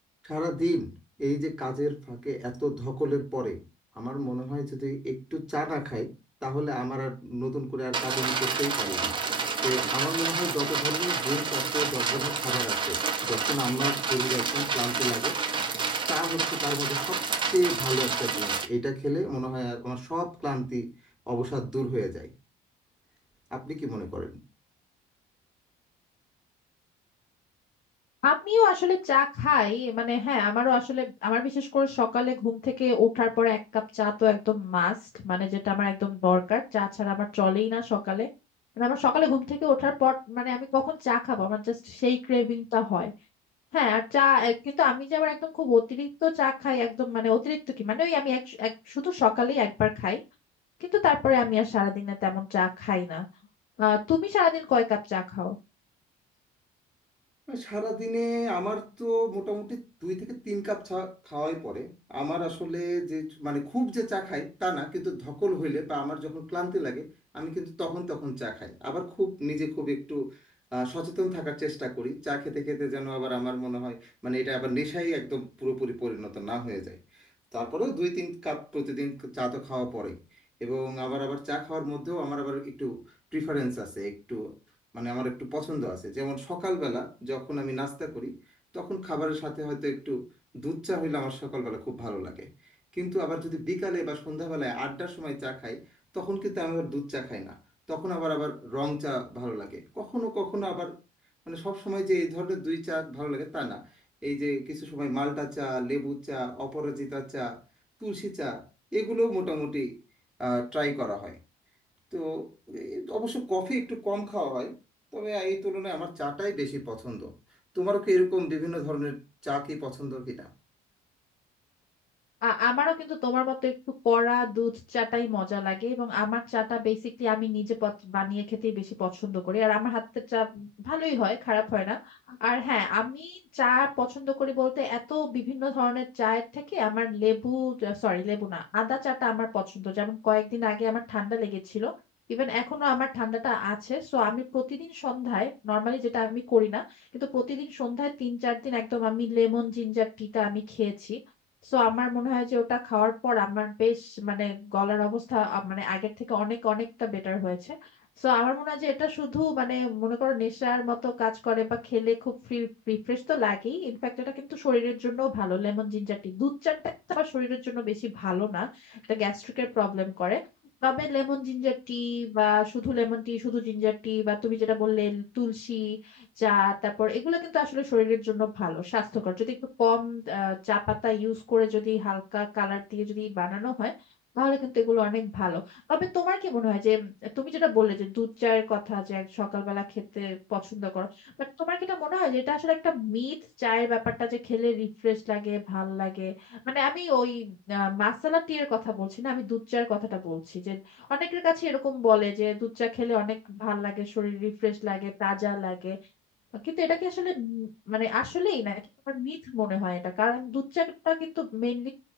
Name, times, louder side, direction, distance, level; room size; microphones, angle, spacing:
voice 1, 0.2-3.6 3.9-6.1 6.4-9.2 9.6-15.4 16.0-20.9 21.3-22.3 23.5-24.4 57.5-70.4 70.7-80.2 80.6-84.6 84.9-88.4 88.7-90.3 90.5-92.5 93.0-95.8 96.1-97.6 97.9-101.0 101.5-103.9 104.2-107.6 108.0-110.0 110.4-111.4 112.1-114.8 115.1-117.3 117.7-120.5, equal, 5° right, 2.6 m, -31 dB
sound 1, 7.9-18.7, right 5 dB, 30° right, 1.2 m, -29 dB
voice 2, 28.2-38.3 38.8-43.1 43.7-50.2 50.8-53.2 53.8-55.6 122.4-123.7 124.0-130.0 130.3-141.9 142.3-151.2 151.6-157.8 158.2-166.8 167.1-170.4 170.8-183.9 184.4-191.3 191.6-206.0 206.6-208.8 209.1-211.9, left 7 dB, 60° left, 1.2 m, -27 dB
4.5 x 4.2 x 5.7 m
cardioid pair, 110°, 17 cm